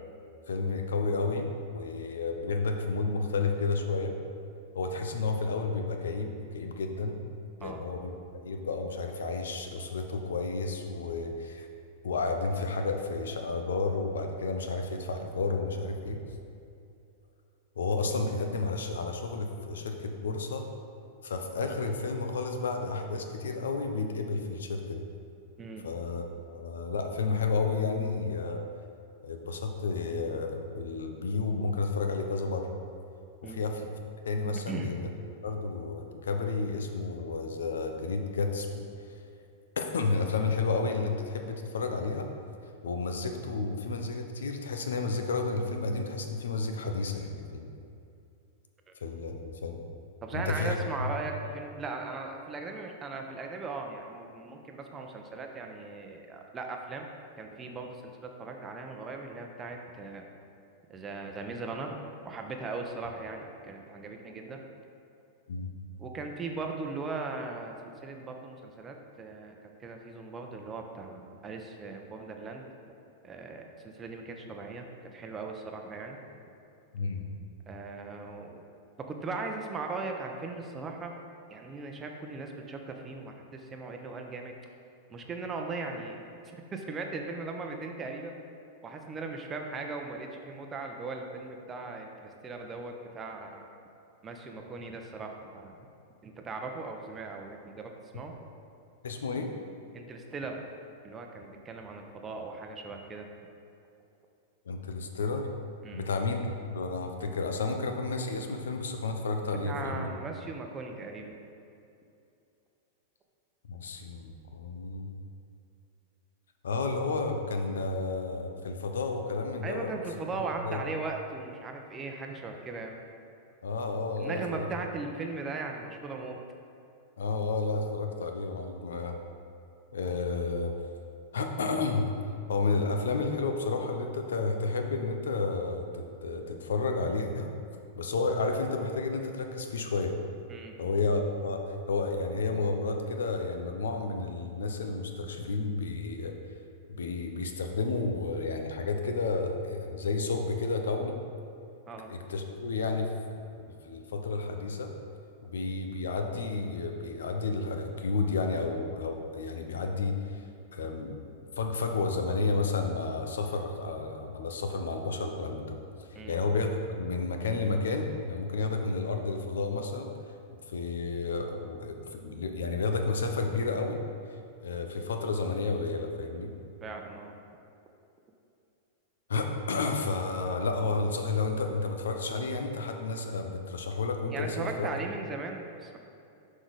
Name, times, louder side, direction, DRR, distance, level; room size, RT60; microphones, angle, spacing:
voice 1, 0.5-4.1 4.7-7.2 7.6-11.7 12.0-16.2 17.8-20.6 21.2-25.0 25.8-28.6 29.2-32.8 33.4-33.9 34.2-35.1 35.4-38.8 39.8-42.3 42.8-47.7 49.0-49.8 50.3-51.1 65.5-65.7 76.9-77.2 99.0-99.5 104.7-105.5 105.9-110.1 113.7-115.1 116.6-119.9 120.6-120.8 123.6-124.7 127.2-129.2 129.9-130.7 131.3-132.1 132.5-137.5 138.0-140.1 140.8-146.4 146.9-151.2 152.1-154.9 155.4-160.4 160.7-165.8 166.3-170.1 170.7-174.0 174.6-176.5 179.3-184.9, left 3 dB, 90° left, 5 dB, 0.6 m, -31 dB
voice 2, 50.2-57.1 57.4-60.3 60.9-64.6 66.0-72.7 73.2-73.7 73.9-74.9 75.1-76.2 77.7-78.6 79.0-81.1 81.5-84.5 85.1-88.3 88.8-93.7 94.2-95.8 96.2-98.3 99.9-100.6 101.0-103.3 105.8-106.1 109.6-111.4 119.6-122.9 124.2-126.4 140.5-140.8 151.9-152.1 166.1-166.4 176.8-177.3 184.3-186.0, right 3 dB, 20° right, 3 dB, 0.7 m, -38 dB
5.9 x 4.9 x 4.0 m, 2.6 s
hypercardioid pair, 125°, 0 cm